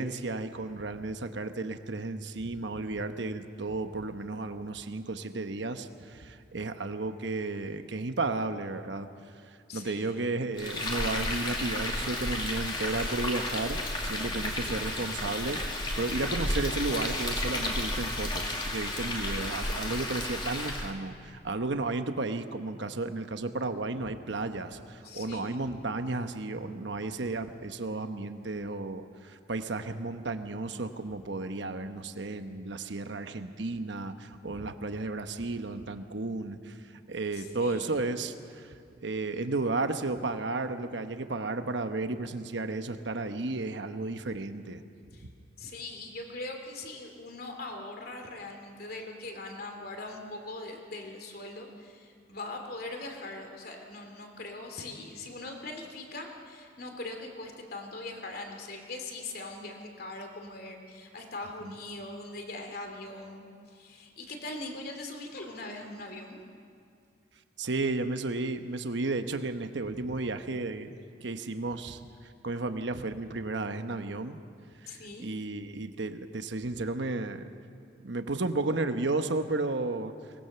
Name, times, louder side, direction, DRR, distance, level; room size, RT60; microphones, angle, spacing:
voice 1, 0.0-9.1 9.5-13.8 14.0-38.7 39.0-44.8 61.6-61.7 67.6-70.9 71.2-72.1 72.4-74.4 74.9-77.5 78.0-80.1, right 3 dB, 65° right, 8 dB, 1.0 m, -33 dB
voice 2, 9.7-10.2 25.0-25.6 37.3-38.0 45.1-45.3 45.6-66.5 74.9-75.3, left 2 dB, 50° left, 3 dB, 2.9 m, -41 dB
Frying (food), 10.6-20.9, left 1 dB, 25° left, 2.3 m, -32 dB
23.5 x 19.5 x 6.9 m, 2.3 s
head